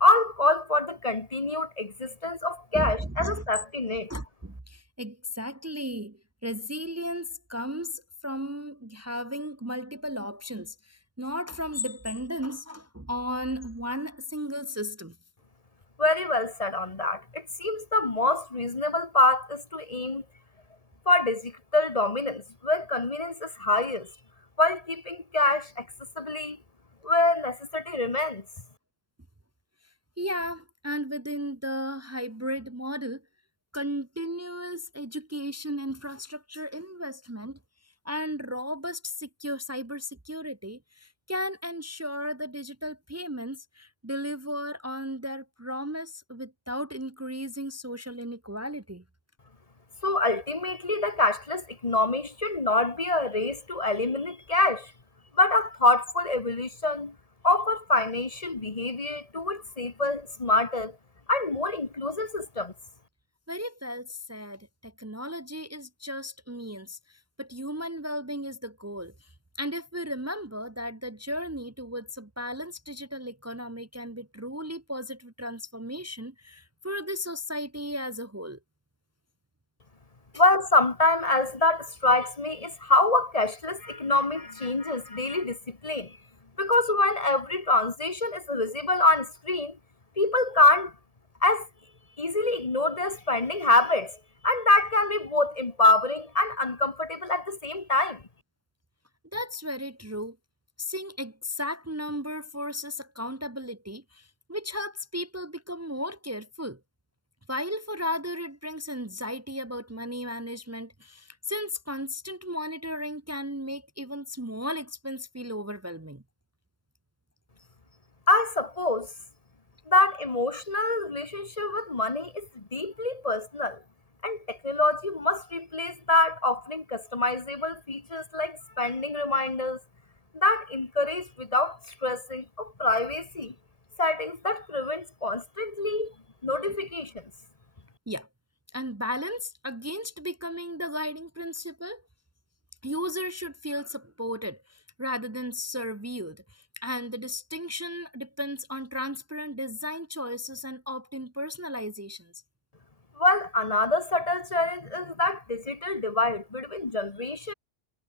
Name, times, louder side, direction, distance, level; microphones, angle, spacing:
voice 1, 0.0-4.1 16.0-20.2 21.1-24.1 24.6-25.9 26.2-26.6 27.0-28.4 50.0-54.9 55.3-57.1 57.4-61.0 61.3-62.7 80.4-86.2 86.6-89.8 90.2-90.9 91.4-91.7 92.2-94.2 94.4-98.2 118.3-119.1 119.9-123.8 124.2-129.8 130.3-133.5 134.0-136.1 136.4-137.2 153.2-157.5, left 2 dB, 35° left, 1.5 m, -25 dB
voice 2, 2.7-3.4 4.1-15.2 30.2-33.2 33.7-37.6 38.0-49.0 63.5-69.1 69.6-78.6 99.3-100.4 100.8-106.8 107.5-116.2 138.1-138.3 138.7-142.0 142.8-152.3, equal, 15° right, 1.0 m, -35 dB
omnidirectional pair, 1.0 m